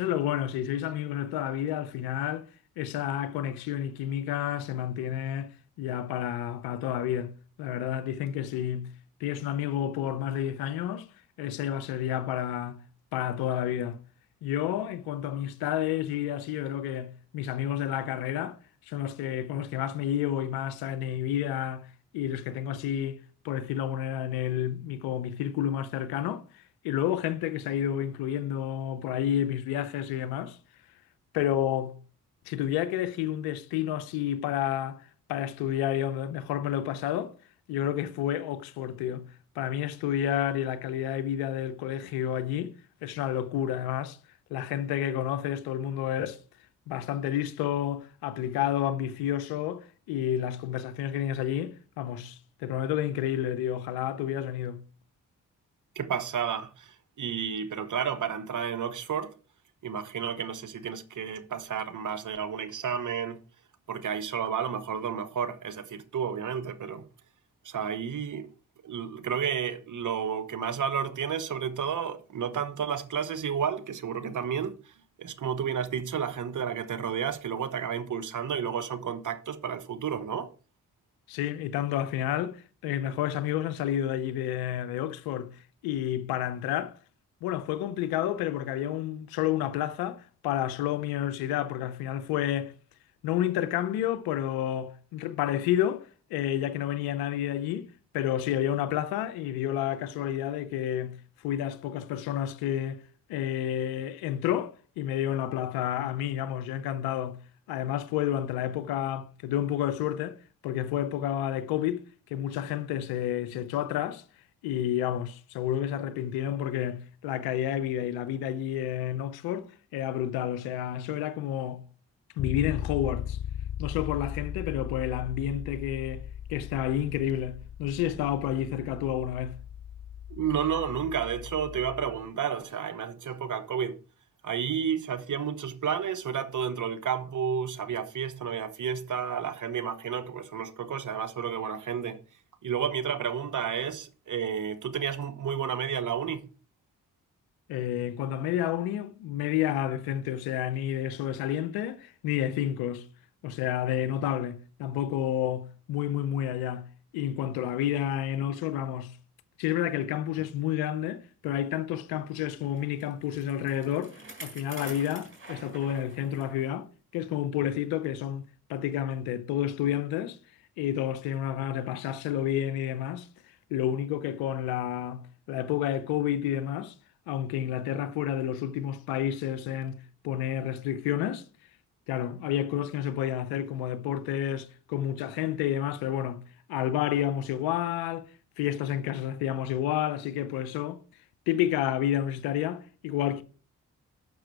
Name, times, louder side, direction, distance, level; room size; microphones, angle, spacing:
voice 1, 0.0-2.5 2.8-7.3 7.6-8.9 9.2-11.1 11.4-12.8 13.1-14.0 14.4-18.6 18.9-21.9 22.1-30.6 31.3-32.0 32.5-37.3 37.7-39.3 39.6-42.7 43.0-44.2 44.5-46.4 46.9-54.8 81.3-85.6 85.8-86.9 87.4-92.7 93.2-97.9 98.1-101.2 101.4-103.0 103.3-104.7 105.0-107.4 107.7-110.3 110.6-112.0 112.3-114.2 114.6-119.7 119.9-121.8 122.4-123.4 123.8-129.6 147.7-153.0 153.4-156.9 157.1-159.2 159.6-164.1 164.4-166.9 167.1-170.4 170.8-173.3 173.7-176.9 177.3-181.4 182.1-186.4 186.7-188.2 188.6-191.0 191.5-193.4, left 11 dB, 90° left, 0.6 m, -30 dB
voice 2, 56.0-59.3 59.8-63.4 63.9-67.0 67.6-68.5 68.8-74.7 75.2-80.5 130.3-133.9 134.4-142.2 142.6-146.5, right 7 dB, 55° right, 1.1 m, -31 dB
Bass guitar, 122.4-132.2, left 9 dB, 40° left, 0.4 m, -38 dB
Bicycle, 162.8-166.7 167.1-167.2 168.0-168.1, right 2 dB, 35° right, 4.5 m, -46 dB
6.7 x 6.3 x 4.6 m
supercardioid pair, 40°, 36 cm